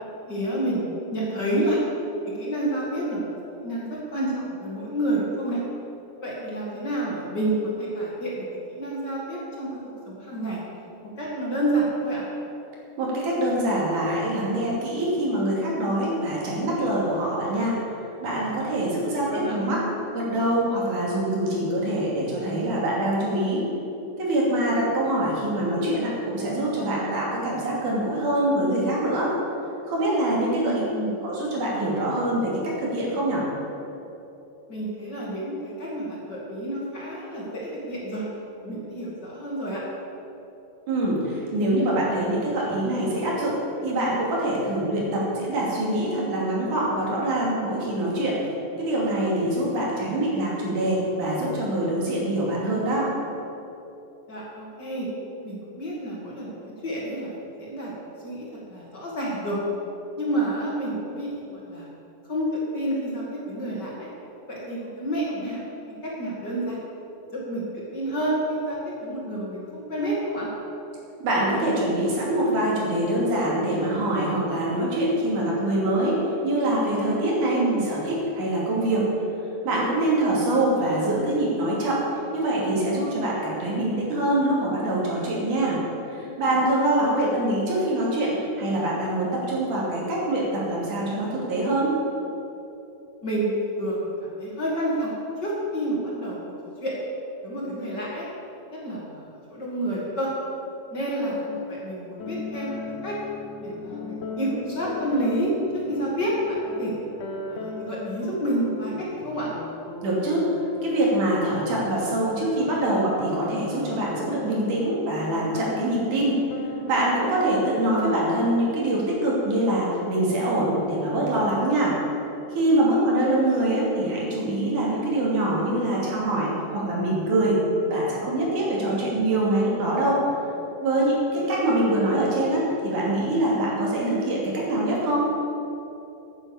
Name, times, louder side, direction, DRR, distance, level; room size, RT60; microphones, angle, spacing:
voice 1, 0.3-1.8 2.2-3.3 3.6-5.6 6.2-9.7 10.0-10.6 11.2-12.3 19.3-19.5 30.5-31.2 34.7-37.6 37.9-38.2 38.6-39.8 54.3-55.1 55.4-57.3 57.6-57.9 58.2-59.6 60.2-61.9 62.3-64.1 64.5-65.6 66.0-66.8 67.3-70.5 77.5-77.9 80.8-81.2 93.2-93.5 93.8-95.1 95.4-96.4 96.8-96.9 97.4-98.2 98.7-100.3 100.9-102.7 103.0-103.2 103.6-105.5 105.9-107.1 107.5-108.9 109.2-109.5 117.7-118.2 123.4-123.7 134.0-134.2, right 1 dB, 35° left, -5 dB, 2.5 m, -29 dB
voice 2, 13.0-17.8 18.2-19.8 20.1-23.6 24.2-29.3 29.9-30.7 31.2-33.5 40.9-43.5 43.8-48.4 48.8-53.1 71.2-76.2 76.4-77.6 77.9-79.0 79.6-82.0 82.3-85.8 86.2-91.9 110.0-110.4 110.8-116.4 116.8-121.9 122.5-127.6 127.9-130.2 130.8-135.3, right 1 dB, 80° right, -4 dB, 4.1 m, -24 dB
sound 1, 102.2-117.3, left 4 dB, 85° left, 2.5 m, -37 dB
10.0 x 8.9 x 7.1 m, 3.0 s
omnidirectional pair, 3.5 m